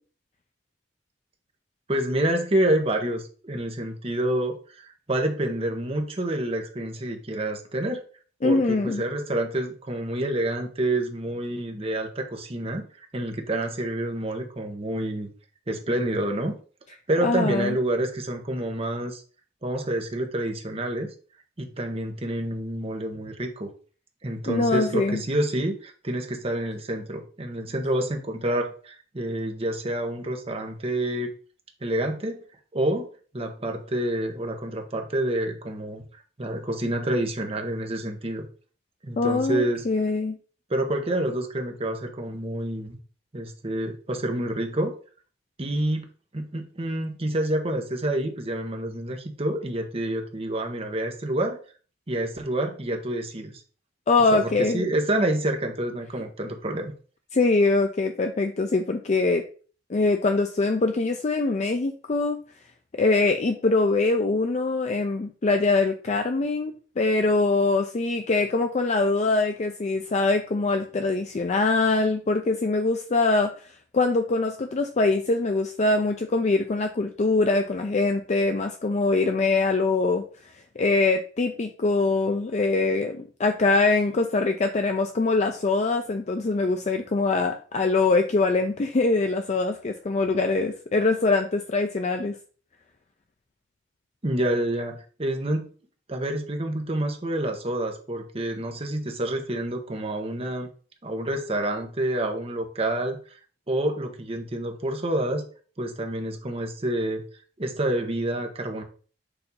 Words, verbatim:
Pues mira, es que hay varios, en el sentido, va a depender mucho de la experiencia que quieras tener, porque, pues, Ujú. hay restaurantes como muy elegantes, muy de alta cocina, en el que te van a servir un mole como muy espléndido, ¿no? Pero también hay Ajá. lugares que son como más, vamos a decirle, tradicionales, y también tienen un mole muy rico. No, Entonces, lo que sí. sí o sí, tienes que estar en el centro. En el centro vas a encontrar, eh, ya sea un restaurante elegante, o la parte o la contraparte de como la cocina tradicional en ese sentido. Entonces, Okey. pero cualquiera de los dos créeme que va a ser como muy, este, va a ser muy rico. Y, mm, mm, mm, quizás ya cuando estés ahí, pues ya me mandas mensajito y ya te yo te digo: "Ah, mira, ve a este lugar y a este lugar", y ya tú decides. O sea, porque sí, Okey. están ahí cerca, entonces no hay como tanto problema. Sí, okey, perfecto. Sí, porque, eh, cuando estuve en porque yo estuve en México, eh, y probé uno en Playa del Carmen, pero sí, quedé como con la duda de que si sabe como al tradicional, porque sí me gusta cuando conozco otros países, me gusta mucho convivir con la cultura, con la gente, más como irme a lo eh, típico. Eh, acá en Costa Rica tenemos como las sodas, entonces me gusta ir como a, a lo equivalente de las sodas, que es como lugares, eh, restaurantes tradicionales. Ya, ya, ya. Es no a ver, explica un poquito más sobre las sodas, porque no sé si te estás refiriendo como a una a un restaurante, a un local, o lo que yo entiendo por sodas, pues también es como este esta bebida carbonatada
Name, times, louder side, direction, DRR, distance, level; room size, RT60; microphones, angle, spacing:
voice 1, 1.9-8.0 8.4-15.3 15.7-16.6 17.1-19.2 19.6-21.1 21.6-23.7 24.2-31.3 31.8-32.4 32.7-33.1 33.3-36.0 36.4-38.5 39.0-39.8 40.7-43.0 43.3-44.9 45.6-46.0 46.3-51.6 52.1-53.5 54.3-56.9 94.2-95.7 96.1-100.7 101.0-103.2 103.7-105.4 105.8-107.2 107.6-108.8, right 1 dB, 30° right, 4 dB, 1.0 m, -28 dB
voice 2, 8.4-9.0 17.2-17.8 24.5-25.2 39.2-40.4 54.1-54.8 57.3-59.4 59.9-62.4 62.9-73.7 73.9-80.2 80.8-92.4, left 3 dB, 40° left, 5 dB, 0.4 m, -23 dB
7.0 x 2.7 x 5.2 m, 0.40 s
head